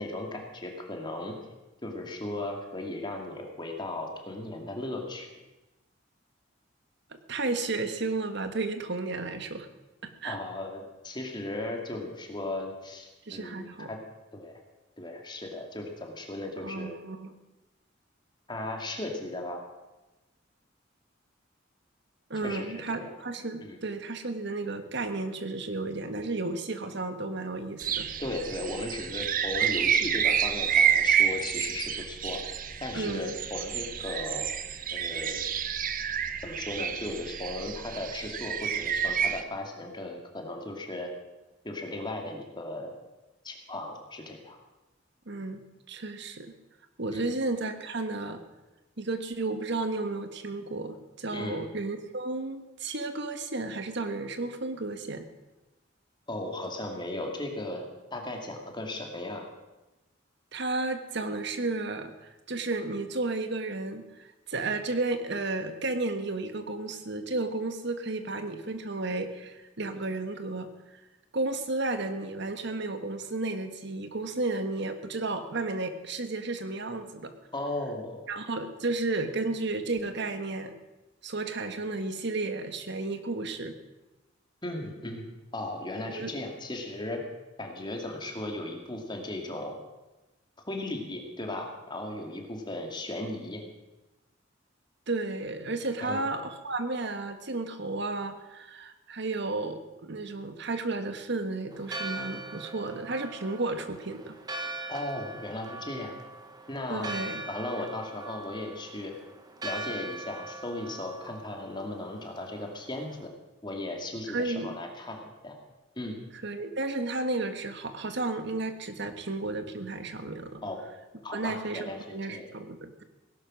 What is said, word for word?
那种感觉可能就是说可以让你回到童年的乐趣。太血腥了吧？对于童年来说，呃，其实就是说，其实还嗯，它好。对对是的，就是怎么说呢，就是嗯它设计的确实嗯，它是这样。它是嗯。对它设计的那个概念确实是有一点，但是游戏好像都蛮有意思的。对对，我们只是从游戏这个方面上来说，其实是不错，但是嗯从那个呃怎么说呢，就是从它的制作或者是从它的发行，这可能就是又是另外的一个情况了，是这样。嗯，确实。我最嗯近在看的一个剧，我不知道你有没有听过，叫嗯，《人生切割线》还是叫《人生分割线》？哦，好像没有，这个大概讲了个什么呀？它讲的是，就是你作为一个人，在呃这边呃概念里有一个公司，这个公司可以把你分成为两个人格。公司外的你完全没有公司内的记忆，公司内的你也不知道外面的世界是什么样子的。哦，然后就是根据这个概念所产生的一系列悬疑故事。嗯嗯，哦，原来是这样。其实感觉怎么说，有一部分这种推理，对吧？然后有一部分悬疑。对，而且它嗯画面啊、镜头啊，还有那种拍出来的氛围都是蛮不错的。它是苹果出品的。哦，原来是这样。那对，完了，我到时候我也去了解一下，搜一搜，看看能不能找到这个片子，我也休息的时候可以，来看一下。嗯，可以，但是它那个只好好像应该只在苹果的平台上面了，哦，好吧，和奈飞原来上面应该是是这样。找不到。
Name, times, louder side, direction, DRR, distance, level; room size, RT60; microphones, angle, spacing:
voice 1, 0.0-1.4 1.8-5.3 10.2-14.0 14.3-14.5 15.0-16.9 18.5-19.6 22.4-23.1 23.6-23.8 28.2-32.4 32.8-34.5 34.9-35.4 36.4-41.1 41.6-42.9 43.4-44.6 47.1-47.4 51.3-51.6 56.3-59.5 77.5-78.2 84.6-85.2 85.5-87.2 87.6-89.8 90.7-93.6 96.0-96.2 104.9-106.1 106.7-107.2 107.5-109.1 109.6-113.3 113.6-115.5 116.0-116.2 120.6-120.8 121.2-122.0 122.3-122.5, left 2 dB, 25° left, 2 dB, 2.3 m, -36 dB
voice 2, 7.1-9.7 10.2-10.4 13.2-13.9 16.6-17.3 22.3-28.1 32.9-33.4 45.3-45.6 45.9-46.5 47.0-48.4 49.0-55.2 60.5-71.0 71.3-77.3 78.3-80.7 81.2-83.7 86.1-86.3 95.1-104.4 106.9-107.4 114.3-114.8 116.4-120.6 121.3-123.0, right 2 dB, 60° right, 8 dB, 1.5 m, -33 dB
sound 1, 27.8-39.4, right 8 dB, 45° right, 0.8 m, -29 dB
Church bell, 101.7-113.3, right 2 dB, 20° right, 1.4 m, -41 dB
17.5 x 11.0 x 6.2 m, 1.0 s
head